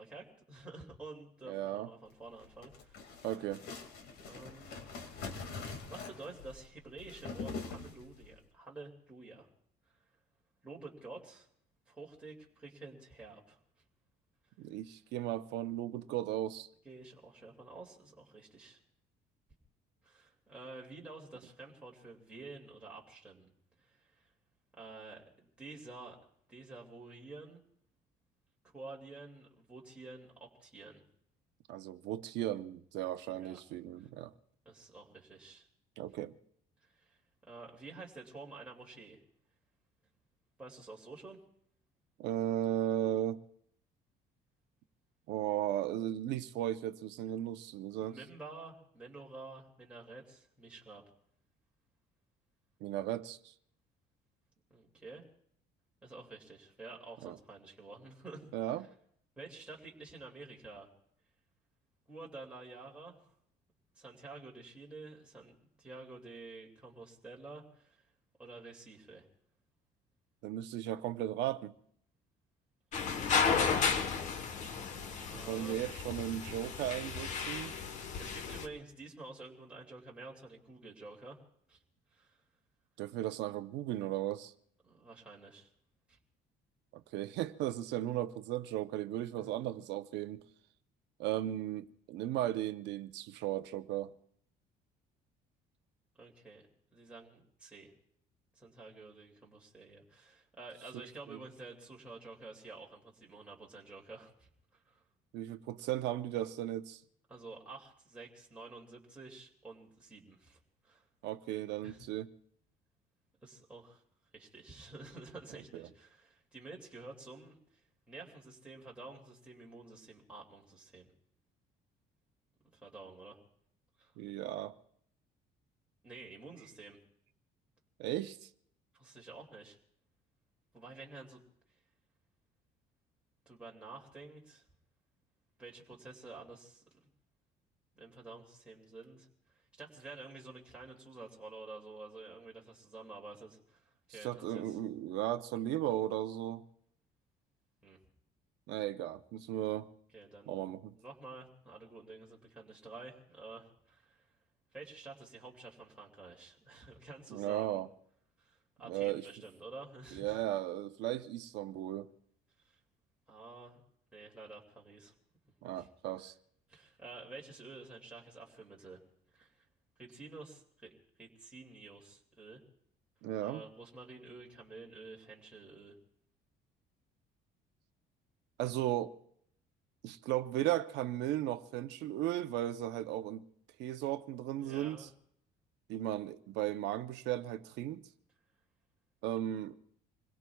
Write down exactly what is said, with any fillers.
verkackt und dürfen ja. nochmal von vorne anfangen. Okay. Ähm, was bedeutet das hebräische Wort Halleluja? Halleluja. Lobet Gott, fruchtig, prickelnd, herb. Ich gehe mal von Lobet Gott aus. Gehe ich auch schwer von aus, ist auch richtig. Äh, wie lautet das Fremdwort für wählen oder abstimmen? Äh, desa, desavouieren, koalieren, votieren, optieren. Also votieren sehr wahrscheinlich ja. wegen, ja. Das ist auch richtig. Okay. Äh, wie heißt der Turm einer Moschee? Weißt du es auch so schon? Äh, oh, also lies vor, ich werde es ein bisschen genutzt. Mimbar, Menorah, Minarett, Mihrab. Minarett. Okay. Ist auch richtig. Wäre auch ja. sonst peinlich geworden. Ja. Welche Stadt liegt nicht in Amerika? Guadalajara, Santiago de Chile, Santiago de Compostela oder Recife? Dann müsste ich ja komplett raten. Wollen wir jetzt schon einen Joker einsetzen? Es gibt übrigens diesmal aus irgendeinem Grund einen Joker mehr, und zwar den Google-Joker. Dürfen wir das dann einfach googeln oder was? Wahrscheinlich. Okay, das ist ja ein hundert Prozent Joker, den würde ich was anderes aufheben. Ähm, nimm mal den, den Zuschauer-Joker. Okay, Sie sagen C. Santiago de Compostela. Äh, also ich glaube übrigens, der Zuschauer-Joker ist hier auch im Prinzip ein hundert Prozent Joker. Wie viel Prozent haben die das denn jetzt? Also acht, sechs, neunundsiebzig und sieben. Okay, dann C. Ist auch richtig, tatsächlich. Ja. Die Milz gehört zum Nervensystem, Verdauungssystem, Immunsystem, Atmungssystem. Verdauung, oder? Ja. Nee, Immunsystem. Echt? Wusste ich auch nicht. Wobei, wenn man so drüber nachdenkt, welche Prozesse alles im Verdauungssystem sind. Ich dachte, es wäre irgendwie so eine kleine Zusatzrolle oder so, also irgendwie, dass das zusammenarbeitet. Okay, ich dachte, jetzt... ja, zur Leber oder so. Hm. Na egal, müssen wir okay, dann auch mal machen. Nochmal, alle guten Dinge sind bekanntlich drei. Äh, welche Stadt ist die Hauptstadt von Frankreich? Kannst du sagen? Ja. Athen äh, ich, bestimmt, oder? Ja, ja, vielleicht Istanbul. Ah, nee, leider Paris. Ah, krass. Äh, welches Öl ist ein starkes Abführmittel? Rizinus, Rizinusöl, ja. äh, Rosmarinöl, Kamillenöl, Fenchelöl. Also, ich glaube weder Kamillen noch Fenchelöl, weil sie halt auch in Teesorten drin sind, ja. die man bei Magenbeschwerden halt trinkt. Ähm,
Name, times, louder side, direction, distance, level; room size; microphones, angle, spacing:
voice 1, 0.0-3.1 4.2-4.8 5.9-9.5 10.6-11.5 11.9-13.6 16.8-18.8 20.0-23.5 23.8-24.3 24.8-25.2 25.6-26.2 26.5-27.6 28.6-31.0 33.3-33.6 34.0-34.1 34.7-35.7 36.8-37.2 37.5-39.2 40.6-41.4 48.0-51.0 54.7-55.2 56.0-58.4 59.4-60.9 62.1-63.3 63.9-68.0 68.4-69.2 72.9-73.6 75.3-76.0 78.2-81.4 81.7-81.8 82.1-82.4 84.8-85.7 86.1-86.2 89.4-89.7 96.2-96.7 96.9-97.9 98.5-105.0 107.3-110.6 110.8-111.1 111.8-112.0 113.4-114.0 114.3-117.6 118.1-121.1 122.7-123.4 124.0-124.1 126.0-127.0 128.9-129.8 130.7-131.4 133.5-134.6 135.6-136.8 137.9-139.3 139.8-144.8 147.8-148.0 150.1-150.6 150.9-154.3 154.7-157.8 158.4-160.4 162.6-162.8 163.3-163.8 164.1-165.1 165.8-165.9 166.7-169.0 169.3-169.6 170.0-172.6 173.4-176.0 184.6-185.1, right 3 dB, 5° right, 2.4 m, -50 dB
voice 2, 1.5-1.9 3.2-3.6 14.6-16.7 31.7-34.3 36.0-36.3 42.2-43.4 45.3-48.2 52.8-53.4 57.2-57.4 58.5-58.8 70.4-71.7 75.5-77.7 83.0-84.5 87.1-90.4 91.2-94.1 100.9-101.4 105.3-107.0 111.2-112.3 124.2-124.7 128.0-128.5 144.2-146.6 148.7-149.9 150.5-150.9 157.3-157.9 158.9-159.3 160.1-162.1 165.6-166.3 173.2-173.6 178.6-179.2 180.0-183.5 183.8-185.1 185.9-188.0 189.2-189.8, right 13 dB, 70° right, 0.8 m, -36 dB
sound 1, 2.3-8.4, left 4 dB, 60° left, 2.1 m, -44 dB
sound 2, 72.9-78.7, left 5 dB, 40° left, 1.1 m, -33 dB
27.0 x 21.5 x 2.3 m
cardioid pair, 180°, 18 cm